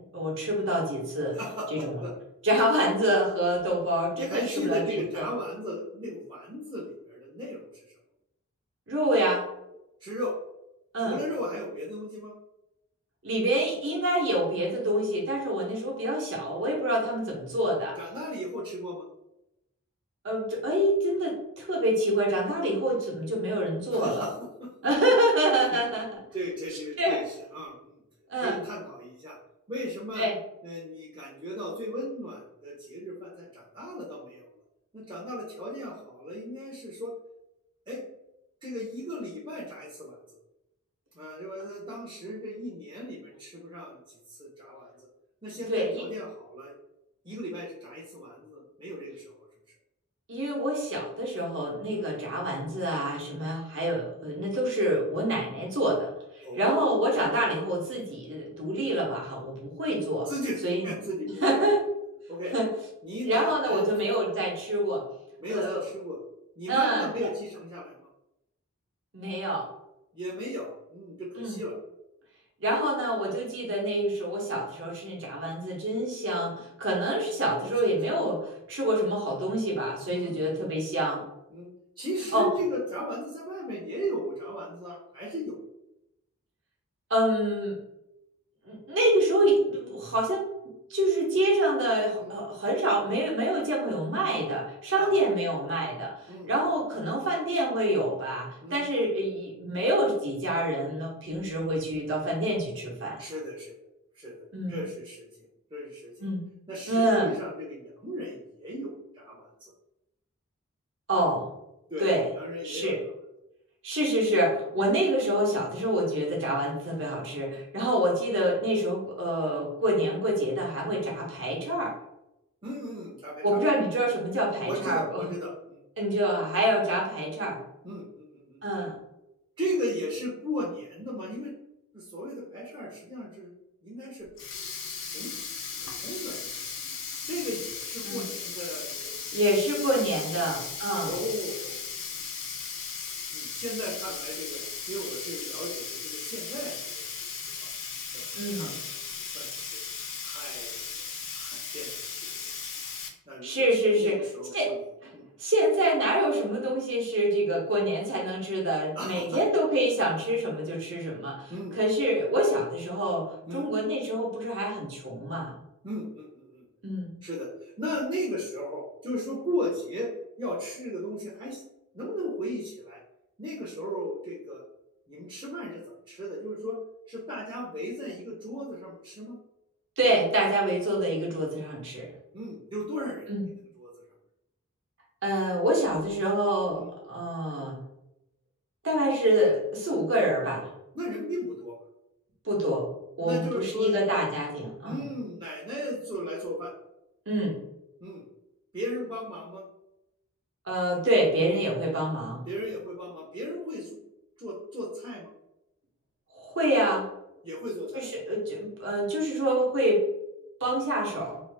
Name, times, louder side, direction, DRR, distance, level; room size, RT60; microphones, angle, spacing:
voice 1, 0.0-1.4 1.7-2.0 2.4-5.3 8.9-9.4 10.9-11.2 13.2-18.0 20.2-24.3 24.8-26.1 27.0-27.2 28.3-28.6 30.2-30.4 45.7-46.0 50.3-56.1 56.5-60.3 60.6-60.9 61.4-61.8 62.5-62.7 63.2-65.0 65.5-65.8 66.7-67.3 69.1-69.7 71.4-71.6 72.6-81.2 82.3-82.5 87.1-87.8 88.6-90.4 90.9-103.2 104.5-104.8 106.2-106.5 106.9-107.3 111.1-111.5 112.0-112.3 112.6-113.0 113.8-121.9 123.4-125.3 126.0-127.6 128.6-128.9 138.0-138.3 139.3-141.1 148.3-148.7 153.4-154.2 154.5-154.7 155.4-165.5 166.8-167.2 180.0-182.1 183.3-183.4 185.2-187.7 188.8-190.7 192.4-192.9 193.2-195.0 197.3-197.5 200.6-202.4 206.3-207.1 207.9-210.0 210.6-211.4, right 1 dB, 65° right, -2 dB, 1.0 m, -27 dB
voice 2, 1.3-2.1 4.1-7.9 10.0-10.3 11.0-12.3 18.0-19.1 22.9-23.0 23.9-24.3 25.7-25.8 26.3-28.0 28.4-29.4 29.7-30.3 30.6-34.4 34.9-37.1 37.9-38.0 38.6-40.2 41.1-45.1 45.4-46.7 47.2-49.2 51.9-52.2 56.4-57.3 60.3-61.8 62.3-62.5 63.0-63.9 64.3-64.4 65.4-66.2 66.6-68.1 70.1-71.7 77.6-77.7 80.1-80.8 81.5-81.7 82.0-85.6 92.2-92.4 95.0-95.2 96.3-96.5 98.6-98.9 103.2-103.8 104.1-105.3 105.7-106.1 106.7-109.7 111.9-112.1 112.3-112.9 122.6-123.6 124.6-125.8 127.8-128.6 129.6-131.5 131.9-133.5 133.8-134.3 135.0-135.3 136.0-136.7 137.3-139.5 141.0-141.8 142.1-142.2 143.3-144.6 144.9-147.0 147.6-147.7 148.1-148.8 149.3-149.8 150.2-151.1 151.3-152.1 152.6-152.7 153.3-154.8 155.1-155.3 158.9-159.4 161.5-161.8 163.5-163.7 165.8-166.6 167.2-170.1 170.4-171.6 171.9-173.0 173.4-174.6 175.1-175.8 176.1-176.8 177.1-179.4 182.3-183.3 183.8-183.9 186.7-186.9 190.9-191.7 193.2-194.0 194.8-196.7 198.0-198.2 198.7-199.6 202.4-203.9 204.4-205.3 207.4-208.0, equal, 20° right, -6 dB, 0.7 m, -36 dB
Sink (filling or washing), 134.2-153.1, left 6 dB, 65° left, 0.6 m, -37 dB
2.7 x 2.6 x 3.3 m, 0.85 s
head